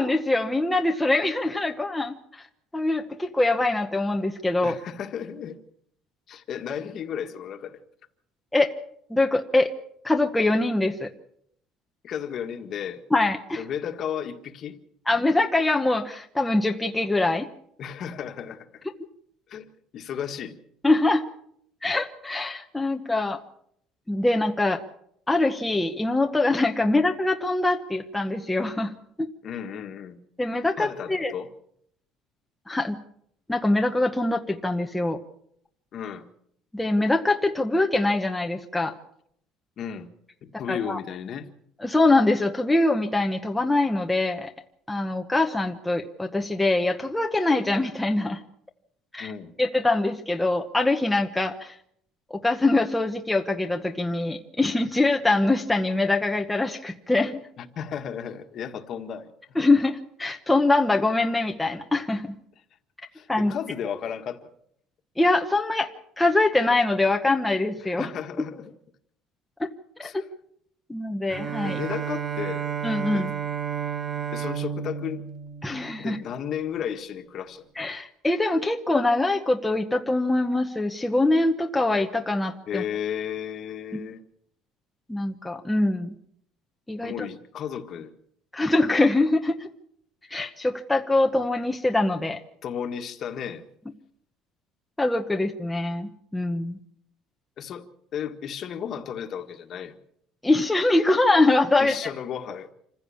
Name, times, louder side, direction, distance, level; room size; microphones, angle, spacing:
voice 1, 0.0-2.1 2.7-4.7 8.5-8.7 9.1-9.7 10.0-11.1 13.1-13.6 15.1-17.5 20.8-21.2 21.8-23.4 24.1-24.8 25.3-28.9 29.2-29.3 30.4-31.3 32.7-33.0 33.5-35.2 36.7-38.9 40.7-41.0 41.8-44.5 44.9-48.4 49.1-49.3 49.6-51.7 52.3-57.4 59.6-62.4 63.3-63.5 65.2-65.9 66.2-68.1 69.6-69.7 70.0-70.2 70.9-71.8 72.8-73.3 75.6-76.2 77.8-82.8 85.1-86.1 86.9-87.2 88.5-89.7 90.3-92.4 95.0-96.8 100.4-102.0, left 2 dB, 5° left, 1.0 m, -23 dB
voice 2, 4.6-5.6 6.3-7.8 12.0-13.0 13.6-14.8 17.8-18.9 19.5-20.6 26.8-27.0 29.4-30.2 30.8-31.5 35.9-36.3 39.8-40.1 40.4-41.5 49.2-49.5 57.6-59.3 63.1-64.5 67.8-68.7 70.0-70.2 71.6-72.7 73.1-73.3 74.3-75.2 76.0-77.7 82.7-84.2 87.0-88.1 92.6-93.6 97.6-97.9 98.1-100.0 101.8-102.7, left 8 dB, 40° left, 1.6 m, -34 dB
Bowed string instrument, 71.3-76.6, right 8 dB, 25° right, 1.2 m, -32 dB
26.5 x 15.5 x 7.1 m
cardioid pair, 165°, 0 cm